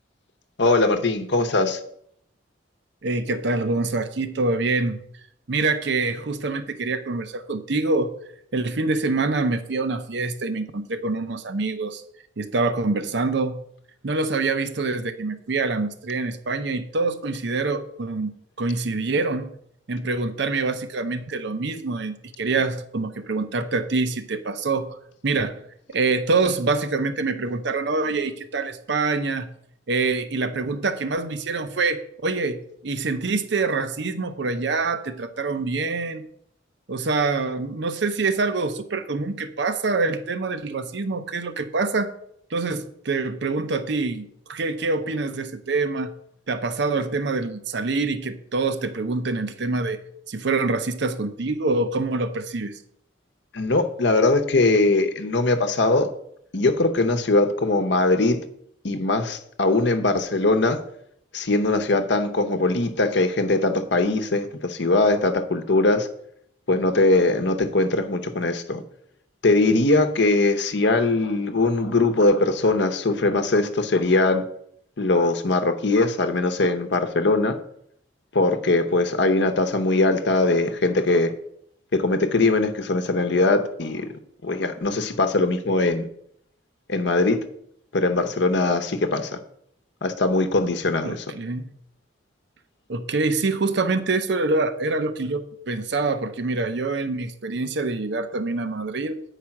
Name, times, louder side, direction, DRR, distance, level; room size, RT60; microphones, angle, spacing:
voice 1, 0.6-1.8 53.5-56.1 56.5-58.4 58.8-60.8 61.3-66.1 66.7-68.8 69.4-74.4 75.0-77.6 78.3-81.3 81.9-84.1 84.4-86.1 86.9-87.4 87.9-89.3 90.0-91.2, left 2 dB, 65° left, 8 dB, 0.8 m, -21 dB
voice 2, 3.0-5.0 5.5-8.1 8.5-12.0 12.4-13.6 14.0-19.5 19.9-24.9 25.2-25.6 25.9-29.5 29.9-36.3 36.9-42.1 42.5-46.1 46.5-50.0 50.3-52.8 91.0-91.7 92.9-99.2, right 3 dB, 65° right, 11 dB, 0.7 m, -25 dB
8.7 x 4.9 x 5.9 m, 0.71 s
head